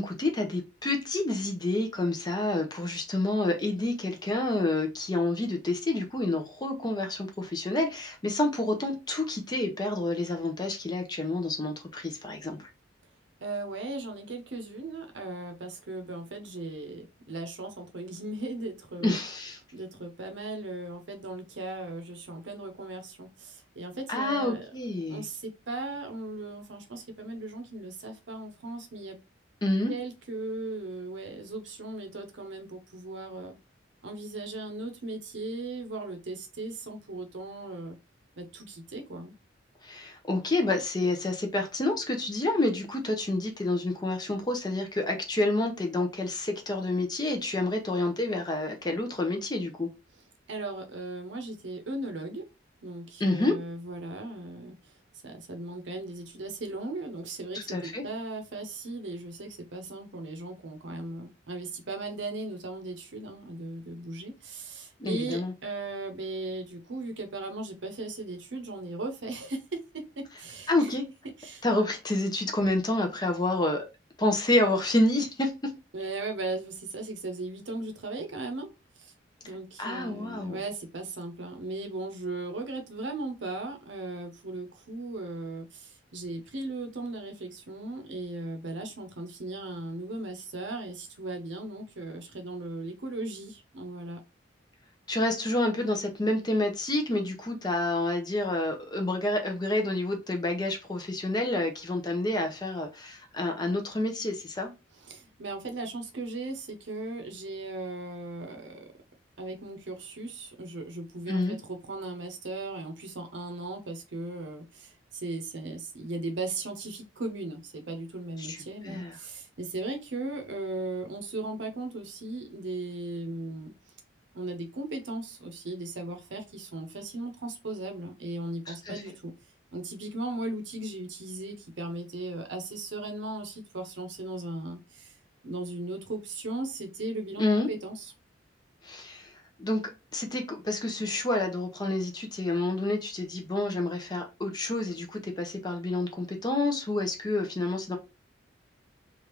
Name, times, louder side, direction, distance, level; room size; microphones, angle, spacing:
voice 1, 0.0-12.7 19.0-19.6 24.1-25.3 29.6-29.9 39.8-49.9 53.2-53.6 57.5-58.0 65.0-65.5 70.7-71.0 71.6-73.8 74.2-75.7 79.8-80.6 95.1-104.7 111.3-111.6 118.4-119.2 128.7-129.0 137.4-137.7 138.8-139.3 139.6-139.8 140.1-148.0, left 2 dB, 20° left, 0.6 m, -29 dB
voice 2, 13.4-19.2 19.7-24.7 25.1-29.2 29.9-33.6 34.0-38.0 38.4-39.3 50.5-52.5 52.8-54.7 55.2-69.8 70.2-70.9 71.4-71.6 75.9-78.7 79.0-79.1 79.4-94.2 105.0-108.8 109.4-123.7 124.3-129.3 129.7-135.2 135.4-138.1, right 2 dB, 75° right, 0.7 m, -37 dB
3.4 x 2.4 x 3.0 m
head